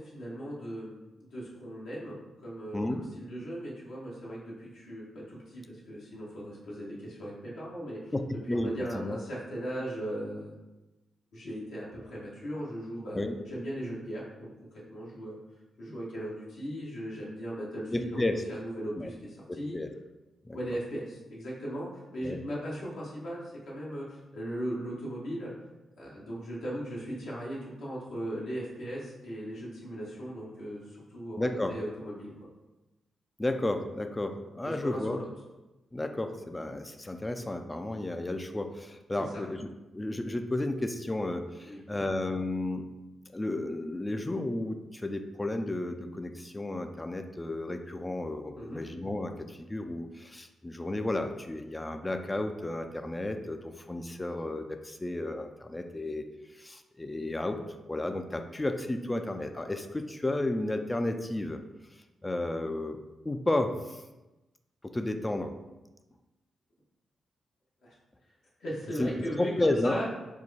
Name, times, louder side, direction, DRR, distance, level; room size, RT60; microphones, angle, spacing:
voice 1, 0.0-10.6 11.3-13.2 13.5-15.4 15.8-18.2 18.5-19.8 20.5-25.5 26.0-32.3 34.6-35.3 39.2-39.5 41.6-42.1 48.6-48.8 67.8-67.9 68.6-70.1, equal, 80° left, -6 dB, 1.4 m, -38 dB
voice 2, 8.1-9.2 13.1-13.4 17.9-18.4 19.0-19.1 19.5-19.9 20.5-20.6 22.2-22.4 31.4-31.7 33.4-35.2 35.9-39.7 39.9-42.9 43.3-56.3 56.6-57.6 57.9-61.6 62.2-64.0 64.8-65.5 69.0-70.0, left 1 dB, 20° left, 6 dB, 0.5 m, -32 dB
4.6 x 2.3 x 4.1 m, 1.0 s
supercardioid pair, 55°, 0 cm